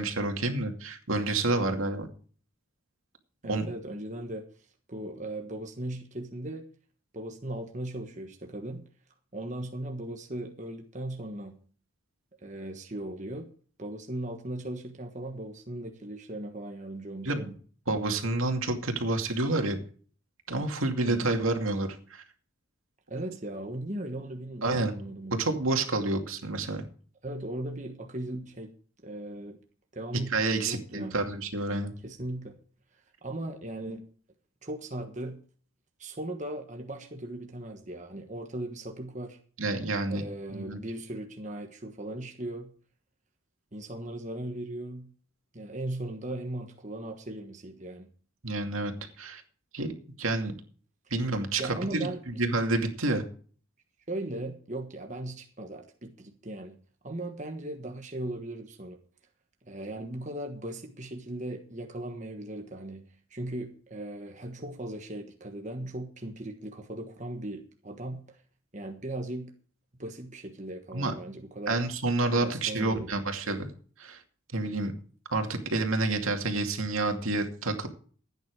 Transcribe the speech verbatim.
işler okeyim de. Öncesi de var galiba. Evet, On, evet, önceden de bu e, babasının şirketinde babasının altında çalışıyor işte kadın. Ondan sonra babası öldükten sonra e, C E O oluyor. Babasının altında çalışırken falan babasının da kirli işlerine falan yardımcı bir olmuş de yani. babasından çok kötü bahsediyorlar ya. Ama full bir detay vermiyorlar. Evet ya, o niye öyle onu bilmiyorum, ben de Aynen. anlamadım O onu. çok boş kalıyor o kısım mesela. Evet, orada bir akıcı şey, e, devamlılık Hikaye yoktu eksikliği yani. tarzı bir şey var aynen. Kesinlikle. Ama yani çok sardı. Sonu da hani başka türlü bitemezdi ya. Hani ortada bir sapık var. Ya- Yani Ee, bir sürü cinayet şu falan işliyor. İnsanlara zarar veriyor. Yani en sonunda en mantıklı olan hapse girmesiydi yani. yani evet. Ki- Yani bilmiyorum Ya ama çıkabilir ben bir halde bitti ya. şöyle, yok ya, bence çıkmaz artık. Bitti gitti yani. Ama bence daha şey olabilirdi sonu. Ee, yani bu kadar basit bir şekilde yakalanmayabilirdi hani. Çünkü e, ha- çok fazla şeye dikkat eden, çok pimpirikli kafada kuran bir adam. Yani birazcık basit bir şekilde yakalandı Ama bence. Bu kadar en sonlarda artık basit şey olmamalı. olmaya başladı. Ne bileyim artık elime ne geçerse geçsin ya diye takıp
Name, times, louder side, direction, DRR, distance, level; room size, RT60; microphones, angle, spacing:
voice 1, 0.0-2.1 3.5-3.7 17.2-17.5 17.9-19.8 20.5-22.2 24.6-25.0 25.4-26.8 30.3-31.9 39.6-40.2 40.5-40.8 48.4-48.9 49.2-49.4 49.7-49.9 50.2-50.5 51.1-52.1 52.4-53.2 70.9-71.1 71.7-73.7 74.0-74.2 74.5-75.0 75.3-77.9, right 2 dB, 80° right, 4 dB, 2.4 m, -29 dB
voice 2, 3.4-4.4 4.9-6.6 7.1-8.8 9.3-11.6 12.4-13.5 13.8-17.5 21.1-21.4 23.1-25.6 27.2-28.7 29.0-29.6 29.9-31.2 32.0-32.6 33.2-34.0 34.6-35.4 36.0-39.4 40.1-42.7 43.7-45.1 45.5-48.1 51.6-52.4 54.1-56.8 57.0-59.0 59.6-63.0 63.3-68.4 68.7-69.5 70.0-71.8 72.4-73.1, right 1 dB, 35° right, 4 dB, 1.4 m, -38 dB
15.5 x 9.6 x 4.8 m, 0.43 s
head